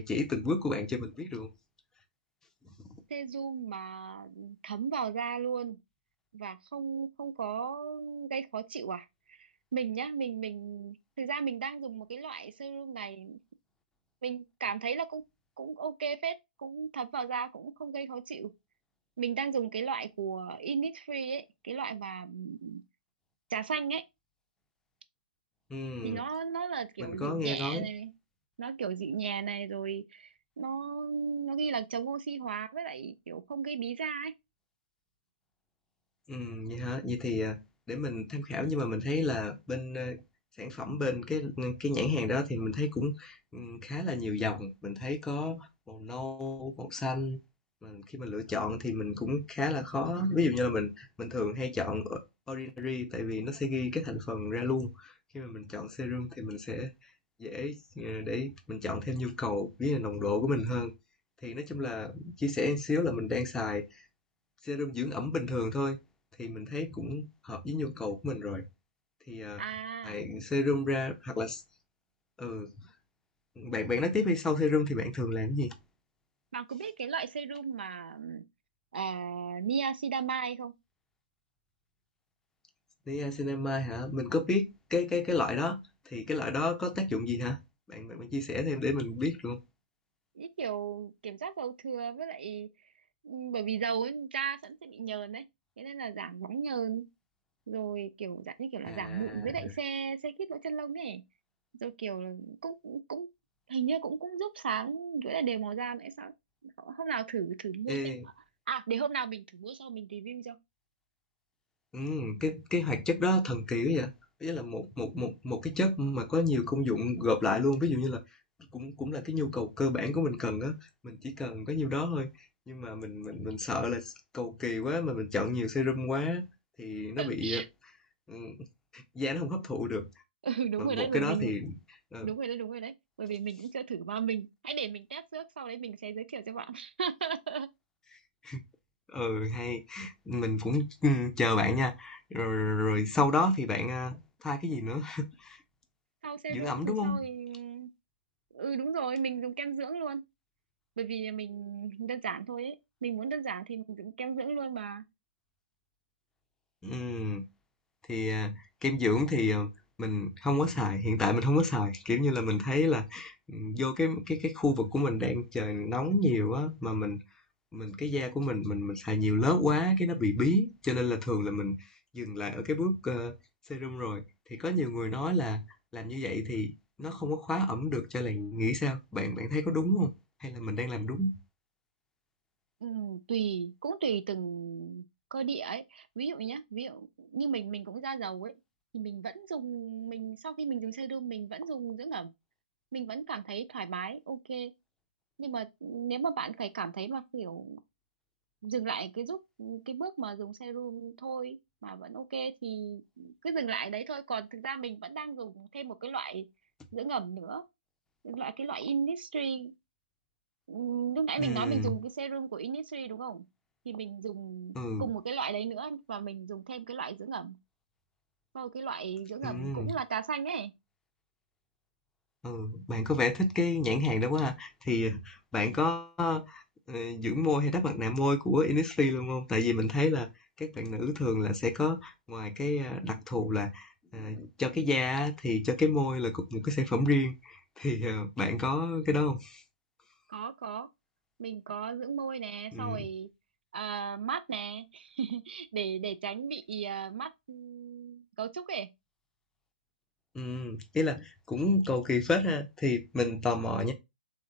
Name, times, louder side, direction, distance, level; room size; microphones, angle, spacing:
voice 1, 0.0-1.5 25.7-26.2 27.0-27.9 36.3-37.6 37.9-40.2 40.6-47.4 47.8-52.2 52.5-56.9 57.4-60.9 61.4-63.8 64.6-66.0 66.4-68.6 69.3-69.6 70.0-71.6 72.4-72.7 73.6-75.7 83.1-87.6 87.9-89.6 98.9-99.5 107.9-108.2 111.9-114.1 114.4-118.2 118.7-120.7 121.0-122.3 122.7-126.4 126.8-127.6 128.3-128.7 128.9-130.1 130.8-131.7 132.1-132.3 138.4-138.6 139.1-145.6 146.5-147.2 156.8-157.4 158.1-159.7 160.0-167.2 167.7-171.8 172.1-173.3 173.7-174.2 174.5-175.6 175.9-176.7 177.0-180.1 180.4-181.3 211.4-211.9 214.8-215.1 219.4-219.9 222.4-226.6 226.9-230.3 230.6-239.6 242.7-243.1 250.3-253.9, left 2 dB, 10° left, 0.5 m, -31 dB
voice 2, 3.1-5.8 6.3-13.4 14.2-15.2 15.6-18.5 19.2-22.8 23.5-24.0 26.0-28.1 28.6-30.3 30.6-34.3 69.6-70.2 76.5-78.4 78.9-80.7 90.4-92.7 93.2-95.4 95.8-97.0 97.7-101.2 101.8-103.3 103.7-106.3 106.6-108.3 108.7-110.6 127.2-127.7 130.4-131.5 132.2-137.7 146.2-147.9 148.5-150.2 151.0-152.8 153.0-155.0 182.8-185.0 185.3-188.5 188.9-192.3 192.9-194.7 195.4-197.8 198.6-206.5 206.9-207.6 208.2-209.7 210.7-213.4 213.9-217.6 218.5-220.7 240.3-240.9 241.4-243.3 243.7-248.9, right 6 dB, 65° right, 0.4 m, -35 dB
3.7 x 3.1 x 2.6 m
figure-of-eight pair, 120°, 6 cm